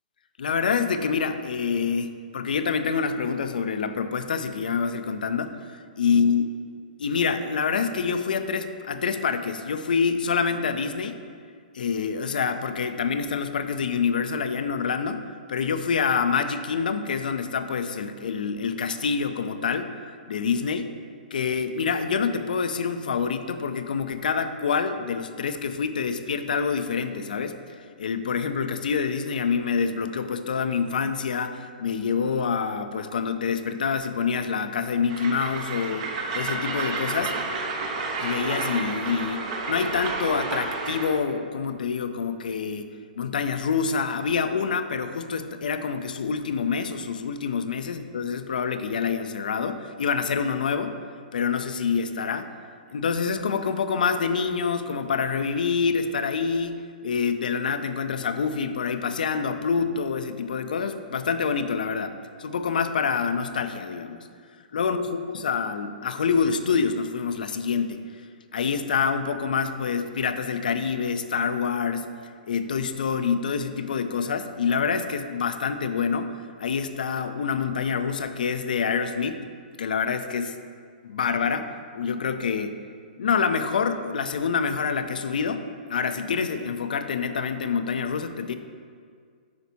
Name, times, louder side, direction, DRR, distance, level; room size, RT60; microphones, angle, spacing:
voice 1, 0.4-6.5 7.0-11.2 11.7-19.9 20.3-20.9 21.3-27.6 28.0-36.1 36.3-37.4 38.2-50.9 51.3-52.5 52.9-56.7 57.0-62.1 62.4-64.2 64.7-68.1 68.5-72.1 72.5-79.4 79.8-80.5 81.0-82.8 83.2-85.6 85.9-88.6, left 6 dB, 65° left, 9 dB, 0.5 m, -26 dB
Train, 35.1-41.2, right 3 dB, 45° right, 1.0 m, -30 dB
9.5 x 5.9 x 2.7 m, 2.1 s
figure-of-eight pair, 120°, 5 cm